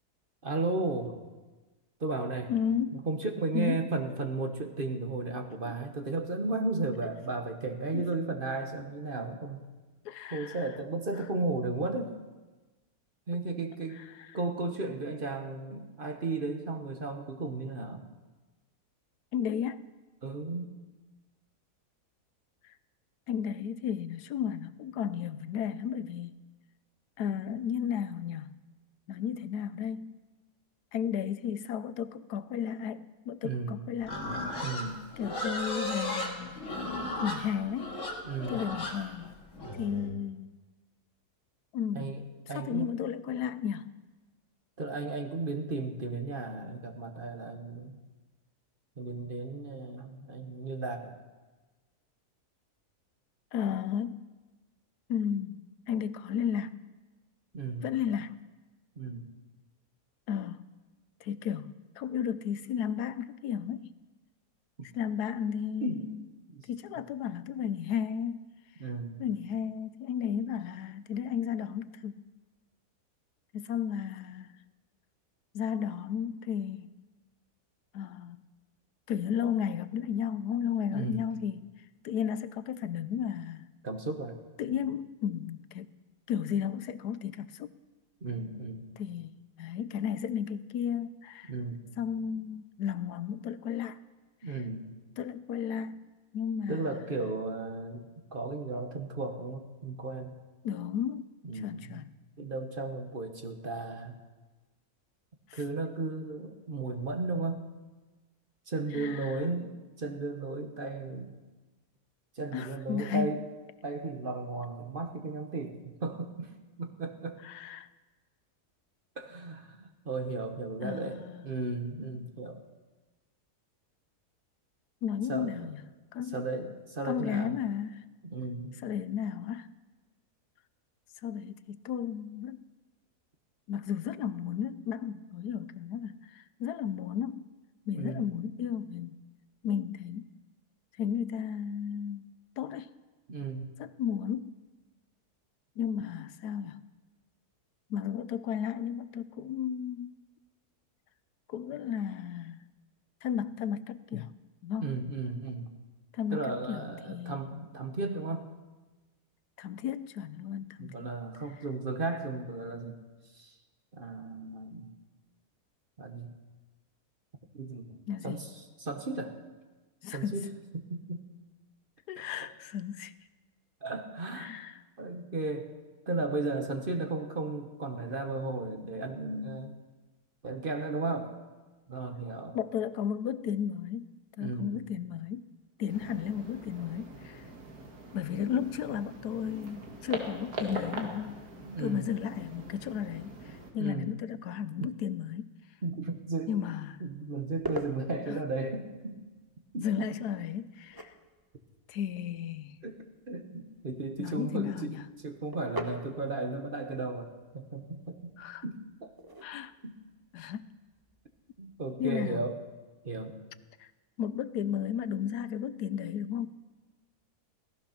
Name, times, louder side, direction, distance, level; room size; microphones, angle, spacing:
voice 1, 0.4-1.2 2.0-2.5 2.9-9.6 10.3-12.1 13.3-14.0 14.3-18.1 20.2-20.7 33.4-33.8 34.6-35.0 38.2-38.6 41.9-42.2 42.5-43.0 44.8-48.0 49.0-51.2 57.5-57.9 59.0-59.3 64.8-64.9 65.8-66.1 66.5-66.7 68.8-69.2 80.9-81.3 83.8-84.4 84.7-84.8 88.2-88.9 91.5-91.9 94.4-94.9 96.7-100.4 101.4-102.0 102.4-104.2 105.5-107.7 108.7-111.4 112.3-113.4 113.8-116.5 116.8-117.4 119.2-122.6 125.3-125.7 126.3-127.5 128.2-128.8 137.9-138.2 143.3-143.7 154.8-155.7 156.3-158.5 160.8-163.0 163.3-163.6 163.9-164.9 166.0-166.4 167.5-168.0 168.2-168.5 168.8-169.4 170.1-171.2 173.8-174.5 175.0-175.7 176.1-179.7 180.4-181.3 181.9-182.6 184.4-184.8 191.6-192.1 193.8-194.1 194.8-194.9 195.8-196.6 197.0-199.2 199.7-200.1 202.8-205.0 205.2-208.3 208.6-209.1 209.8-209.9 211.6-212.6 213.0-213.4, right 3 dB, 35° right, 1.4 m, -35 dB
voice 2, 2.5-3.0 3.5-3.8 5.7-5.8 7.9-8.0 10.0-10.7 14.0-14.3 19.3-19.8 22.6-22.7 23.3-26.4 27.2-28.5 29.1-30.2 30.9-34.2 35.2-36.8 37.2-38.0 38.5-39.3 39.7-40.6 41.7-42.1 42.5-43.9 53.5-54.2 55.1-56.8 57.8-58.4 60.3-60.6 61.2-63.9 64.9-66.2 66.7-68.4 69.2-72.2 73.5-74.6 75.5-76.9 77.9-78.4 79.1-81.7 82.0-83.7 84.6-85.9 86.3-87.7 89.0-91.5 92.0-94.0 94.5-94.6 95.2-96.0 96.3-97.3 100.6-102.1 105.5-105.6 108.9-109.4 112.5-113.4 117.4-117.9 120.8-121.5 125.0-125.8 126.1-126.4 127.0-128.1 128.8-129.7 131.2-132.6 133.7-137.5 137.9-139.2 139.6-140.3 141.0-142.2 142.6-142.9 143.8-144.5 145.8-146.8 147.9-150.1 151.5-152.6 153.2-154.3 154.6-155.0 156.1-157.5 159.6-161.1 168.1-168.4 170.0-170.5 172.1-173.1 174.4-174.8 182.5-184.1 184.4-185.5 185.8-187.5 188.1-191.4 191.8-195.5 196.5-197.0 198.3-198.4 199.8-201.1 201.9-202.8 204.2-205.1 208.4-208.6 209.4-209.7 210.3-210.7 212.0-212.5 213.8-213.9 214.2-216.5, left 8 dB, 90° left, 1.2 m, -34 dB
Livestock farm animals working animals, 34.0-40.1, left 1 dB, 55° left, 2.5 m, -35 dB
sound 1, 185.9-193.7, right 2 dB, 70° right, 2.5 m, -42 dB
sound 2, 196.7-211.9, right 1 dB, 15° right, 0.9 m, -46 dB
16.5 x 14.5 x 5.9 m
omnidirectional pair, 1.6 m